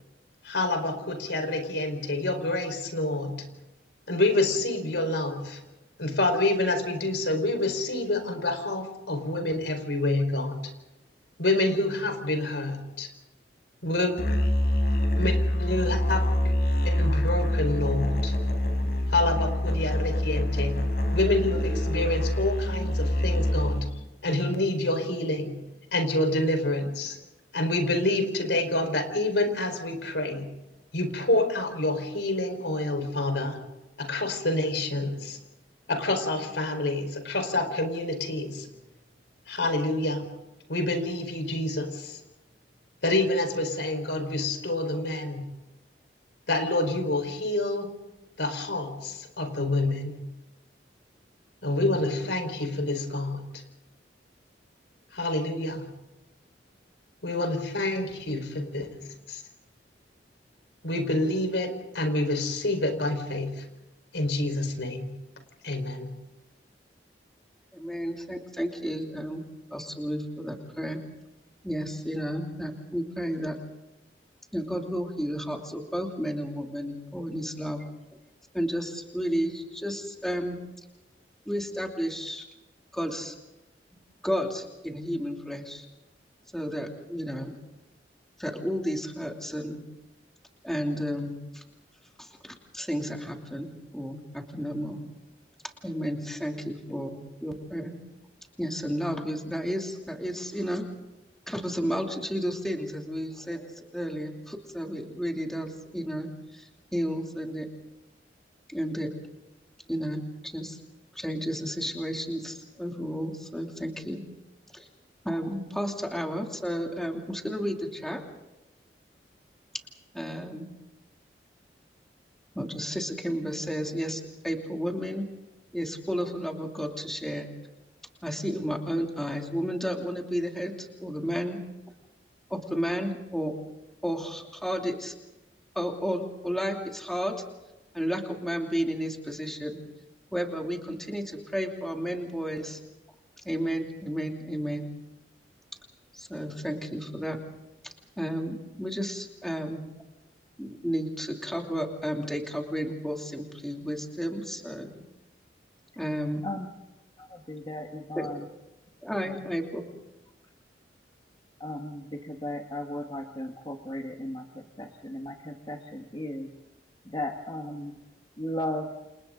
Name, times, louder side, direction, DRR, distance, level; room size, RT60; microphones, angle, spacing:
voice 1, 0.4-3.4 4.1-5.6 6.0-10.7 11.4-13.1 13.8-14.1 15.2-16.5 16.8-18.3 19.1-20.8 21.1-23.9 24.2-25.6 25.9-27.2 27.5-30.5 30.9-33.6 34.0-35.4 35.9-38.7 39.5-40.3 40.7-42.2 43.0-45.5 46.5-47.9 48.4-50.2 51.6-53.6 55.1-55.9 57.2-59.0 59.3-59.4 60.8-63.6 64.1-65.1 65.6-66.2, left 2 dB, 80° left, 7 dB, 4.7 m, -27 dB
Musical instrument, 14.2-24.0, left 1 dB, 60° left, 4.5 m, -25 dB
voice 2, 67.7-69.5 69.7-71.0 71.6-73.6 74.5-77.8 78.5-80.6 81.5-82.4 82.9-83.3 84.2-85.8 86.5-87.5 88.4-89.8 90.6-91.6 92.2-95.0 95.8-97.9 98.6-100.8 101.5-103.6 103.9-107.7 108.7-109.1 109.9-110.8 111.1-114.2 114.7-114.9 115.2-118.2 120.1-120.7 122.5-125.3 125.7-127.5 128.2-131.6 132.5-133.5 134.0-135.1 135.7-137.3 137.9-139.8 140.3-142.8 143.4-144.9 146.1-147.4 148.2-149.9 150.6-154.9 156.0-156.5 158.1-158.3 159.0-159.8, equal, ahead, 1 dB, 2.8 m, -32 dB
voice 3, 157.2-158.4 161.6-166.5 167.0-168.0 168.4-168.9, left 1 dB, 25° left, 2 dB, 1.5 m, -36 dB
29.5 x 29.0 x 3.9 m, 0.99 s
head